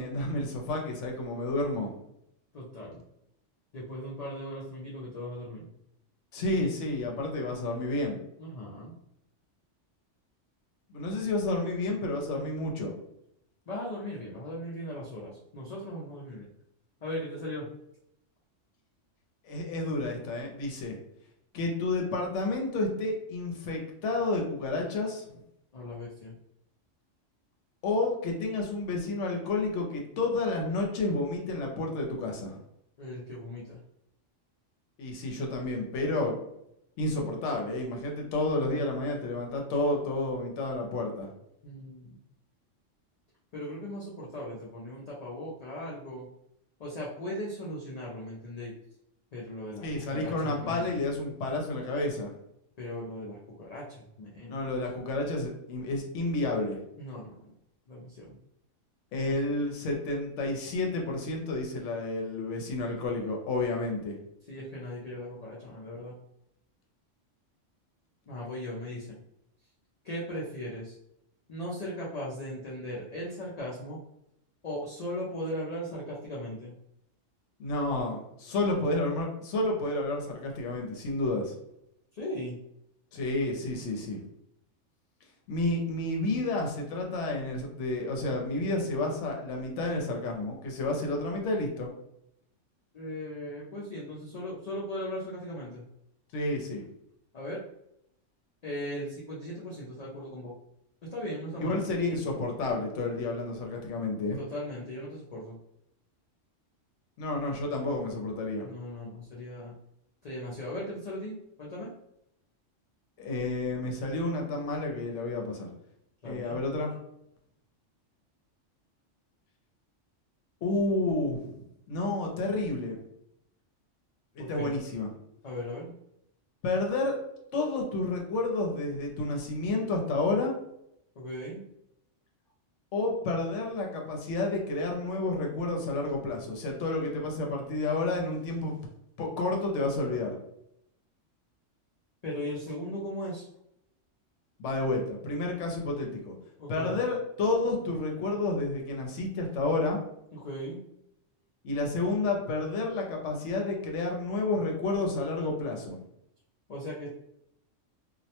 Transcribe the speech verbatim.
dame el sofá que sabe cómo me duermo. Total. Después de un par de horas tranquilo que te vas a dormir. Sí, sí, aparte vas a dormir bien. Ajá. No sé si vas a dormir bien, pero vas a dormir mucho. Vas a dormir bien, vas a dormir bien a las horas. Nosotros vamos a dormir bien. A ver, ¿qué te salió? Es, es dura esta, ¿eh? Dice, que tu departamento esté infectado de cucarachas. A la bestia. O que tengas un vecino alcohólico que todas las noches vomite en la puerta de tu casa. El que vomita. Y sí, yo también, pero insoportable, ¿eh? Imagínate todos los días a la mañana te levantás todo, todo vomitado en la puerta. Pero creo que es más soportable, te pones un tapaboca, algo. O sea, puedes solucionarlo, ¿me entendéis? Pero lo de la sí, salís con una pala y le das un palazo en la cabeza. Pero lo de las cucarachas, me... No, lo de las cucarachas es, es inviable. No, no, demasiado. El setenta y siete por ciento dice la del vecino alcohólico, obviamente. Sí, es que nadie quiere la cucaracha, ¿no? De verdad. Ah, voy yo, me dice. ¿Qué prefieres? ¿No ser capaz de entender el sarcasmo o solo poder hablar sarcásticamente? No, solo poder hablar, solo poder hablar sarcásticamente, sin dudas. Sí. Sí, sí, sí, sí. Mi, mi vida se trata en el, de, o sea, mi vida se basa la mitad en el sarcasmo, que se base la otra mitad y listo. Eh, pues sí, entonces solo, solo poder hablar sarcásticamente. Sí, sí. A ver, el cincuenta y siete por ciento está de acuerdo con vos. Está bien, no está Igual mal. Sería insoportable todo el día hablando sarcásticamente, ¿eh? Totalmente, yo no te soporto. No, no, yo tampoco me soportaría. No, no, no, sería, sería demasiado. A ver, ¿qué te sale a ti? Cuéntame. Eh, me salió una tan mala que la voy a pasar. Eh, a ver otra. Uh, no, terrible. Esta okay. Es buenísima. A ver, a ver. Perder todos tus recuerdos desde tu nacimiento hasta ahora. Ok. O perder la capacidad de crear nuevos recuerdos a largo plazo. O sea, todo lo que te pase a partir de ahora, en un tiempo corto te vas a olvidar. Pero ¿y el segundo cómo es? Va de vuelta. Primer caso hipotético. Okay. Perder todos tus recuerdos desde que naciste hasta ahora. Ok. Y la segunda, perder la capacidad de crear nuevos recuerdos a largo plazo. O sea que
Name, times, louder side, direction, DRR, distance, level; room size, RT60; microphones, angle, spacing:
voice 1, 0.0-1.9 6.3-8.2 10.9-12.9 19.4-21.0 21.5-25.2 27.8-32.6 35.0-36.4 37.0-41.3 49.8-52.3 54.5-56.8 59.1-64.2 77.6-81.5 83.1-84.2 85.5-91.9 96.3-96.8 101.6-104.4 107.2-108.7 113.2-115.7 116.2-117.0 120.6-121.6 121.9-123.0 124.4-125.1 126.6-127.1 127.5-130.5 132.9-138.8 139.2-140.4 144.6-146.3 146.7-150.0 151.6-156.0, left 2 dB, 75° left, 1 dB, 0.9 m, -30 dB
voice 2, 2.5-3.0 3.7-5.7 8.4-8.9 13.7-16.5 17.0-17.7 25.7-26.3 33.0-33.8 41.6-42.2 43.5-46.2 46.8-48.7 49.3-50.9 52.8-54.6 57.0-57.5 57.9-58.4 59.1-59.3 64.5-66.1 68.3-69.1 70.0-70.9 71.5-74.0 74.6-76.7 82.2-82.6 92.9-95.8 97.3-97.6 98.6-100.5 101.1-101.8 104.4-105.6 108.6-109.7 110.2-111.9 116.2-116.6 124.4-124.7 125.4-125.9 131.2-131.6 142.2-143.5 146.6-147.0 150.3-150.8 156.7-157.1, left 1 dB, 60° left, -5 dB, 0.4 m, -38 dB
2.4 x 2.1 x 2.8 m, 0.78 s
omnidirectional pair, 1.3 m